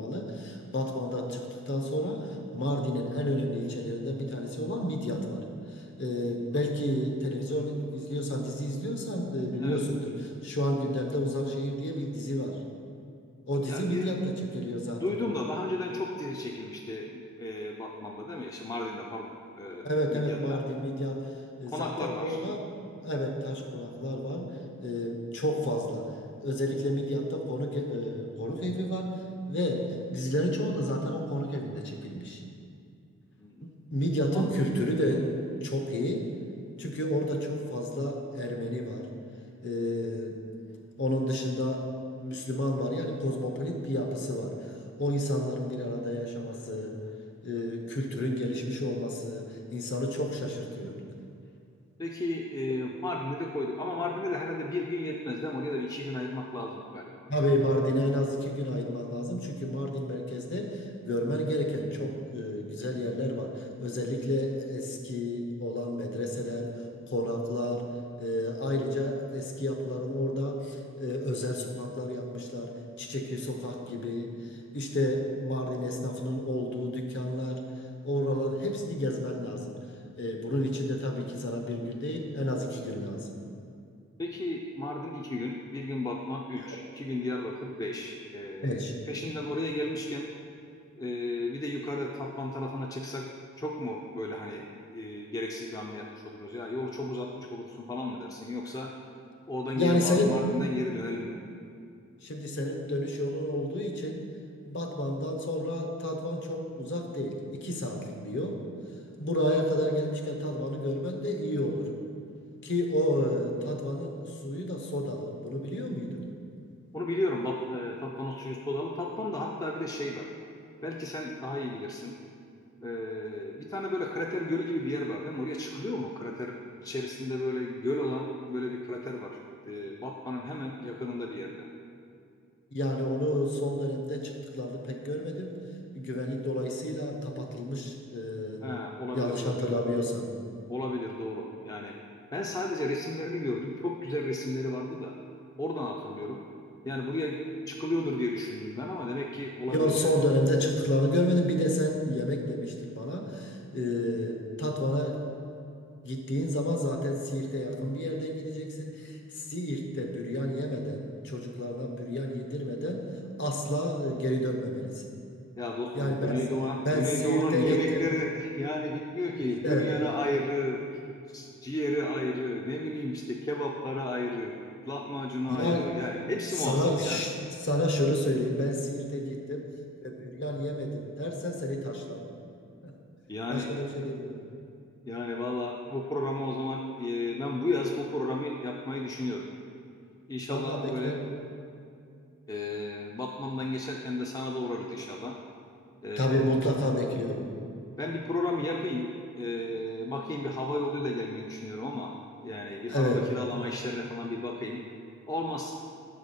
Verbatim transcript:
Batman'dan çıktıktan sonra Mardin'in en önemli ilçelerinden bir tanesi olan Midyat var. Ee, belki televizyon izliyorsan, dizi izliyorsan e, biliyorsundur. Evet. Şu an gündemde Uzak Şehir diye bir dizi var. O dizi yani, Midyat'ta çekiliyor zaten. Duydum da daha önceden çok dizi çekilmişti e, Batman'da değil mi? İşte Mardin'de falan. E, evet, evet, Mardin, Midyat. Konaklar var. Evet, taş konaklar var. Ee, çok fazla. Özellikle Midyat'ta konuk, e, konuk evi var ve dizilerin çoğu da zaten o konuk evinde çekilmiş. Midyat'ın kültürü de çok iyi. Çünkü orada çok fazla Ermeni var. Ee, onun dışında Müslüman var. Yani kozmopolit bir yapısı var. O insanların bir arada yaşaması, e, kültürün gelişmiş olması insanı çok şaşırtıyor. Peki e, Mardin'de de koyduk ama Mardin'de de herhalde bir gün yetmez değil mi? Oraya da iki gün ayırmak lazım galiba. Tabii Mardin'e en az iki gün ayırmak lazım. Çünkü Mardin merkezde görmen gereken çok e, güzel yerler var. Özellikle eski olan medreseler, konaklar, e, ayrıca eski yapıların orada e, özel sokaklar yapmışlar. Çiçekli Sokak gibi, işte Mardin esnafının olduğu dükkanlar, oraların hepsini gezmen lazım. Bunun için de tabii ki sana bir gün değil, en az iki gün lazım. Peki Mardin iki gün, bir gün Batman üç, iki gün Diyarbakır beş. Ee, peşinden oraya gelmişken e, bir de yukarı Tatvan tarafına çıksak çok mu böyle hani e, gereksiz bir hamle yapmış oluruz? Ya yok çok uzatmış olursun falan mı dersin? Yoksa oradan yani geri senin, Mardin'den geri dönelim mi? Şimdi senin dönüş yolun olduğu için Batman'dan sonra Tatvan çok uzak değil. iki saatlik bir yol. Buraya kadar gelmişken Tatvan'ı görmen de iyi olur. Ki o Tatvan'ın suyu da sodalı. Bunu biliyor muydun? Bunu biliyorum. Tatvan'ın suyu sodalı. Tatvan'da hatta bir de şey var. Belki sen daha iyi bilirsin. Ee, bir tane böyle krater gölü gibi bir yer var değil mi? Oraya çıkılıyor mu? Krater içerisinde böyle göl olan böyle bir krater var. Ee, Batman'ın hemen yakınında bir yerde. Yani onu son dönemde çıktıklarını pek görmedim. Güvenlik dolayısıyla kapatılmış e, ha, yanlış hatırlamıyorsam. Olabilir, doğru. Yani ben sadece resimlerini gördüm. Çok güzel resimleri vardı da oradan hatırlıyorum. Yani buraya çıkılıyordur diye düşündüm ben ama demek ki olabilir. Yok, son dönemde çıktıklarını görmedim. Bir de sen yemek demiştin bana. E, Tatvan'a gittiğin zaman zaten Siirt'e yakın bir yerden gideceksin. Siirt'te büryan yemeden, çocuklardan büryan yedirmeden asla geri dönmemelisin. Ya dostum, yani ben, ben Siirt'te yemekleri yani bitmiyor ki. Büryanı evet. Ayrı, ciğeri ayrı, ne bileyim işte kebaplara ayrı, lahmacunu yani, ayrı. Yani hepsi sana, yani. Sana şunu söyleyeyim, ben Siirt'e gittim ve büryan yemedim dersen seni taşlar. Yani, Başka bir şey değil. Yani valla bu programı o zaman e, ben bu yaz bu programı yapmayı düşünüyorum. İnşallah böyle e, Batman'dan geçerken de sana da uğrarız inşallah. E, Tabii mutlaka bekliyorum. Ben bir programı yapayım. E, bakayım bir hava yoluyla gelmeyi düşünüyorum ama yani bir hava evet. kiralama işlerine falan bir bakayım. Olmaz.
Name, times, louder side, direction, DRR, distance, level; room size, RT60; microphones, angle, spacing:
voice 1, 0.0-5.4 5.7-12.6 13.5-15.0 19.8-21.2 21.6-22.6 23.0-24.5 24.8-26.1 26.4-29.1 29.4-29.8 30.1-32.4 33.6-36.3 36.8-39.1 39.6-40.3 41.0-41.8 42.2-44.5 45.0-46.9 47.4-51.0 57.3-66.7 67.1-67.8 68.2-72.7 73.0-74.3 74.7-77.6 78.0-79.8 80.2-83.3 86.6-86.8 88.6-88.9 99.7-100.3 102.2-104.2 104.6-108.6 109.2-111.9 112.6-116.3 132.7-135.5 135.9-138.6 139.1-140.4 149.7-155.2 156.0-163.0 163.4-165.0 165.9-166.4 166.7-168.0 169.3-169.9 175.5-175.9 176.6-179.6 180.0-182.4 182.8-182.9 183.5-184.5 190.5-191.3 196.1-197.5 202.9-203.2, left 1 dB, 55° left, 3 dB, 0.7 m, -30 dB
voice 2, 13.7-14.1 15.0-20.6 21.7-22.4 33.4-33.6 34.3-34.5 52.0-57.2 84.2-88.8 89.1-90.3 91.0-93.2 93.6-94.6 94.9-98.9 99.5-101.4 116.9-120.3 120.8-122.1 122.8-126.5 126.8-129.4 129.6-131.7 138.6-139.7 140.7-142.0 142.3-145.2 145.6-146.4 146.8-147.3 147.7-150.1 165.6-170.8 171.3-174.5 174.9-177.2 183.3-183.7 185.1-189.5 190.3-191.1 192.5-195.3 196.0-196.5 198.0-199.1 199.3-202.1 202.4-204.8 205.3-205.7, left 1 dB, 15° left, 0 dB, 0.3 m, -33 dB
6.7 x 4.9 x 4.1 m, 2.4 s
head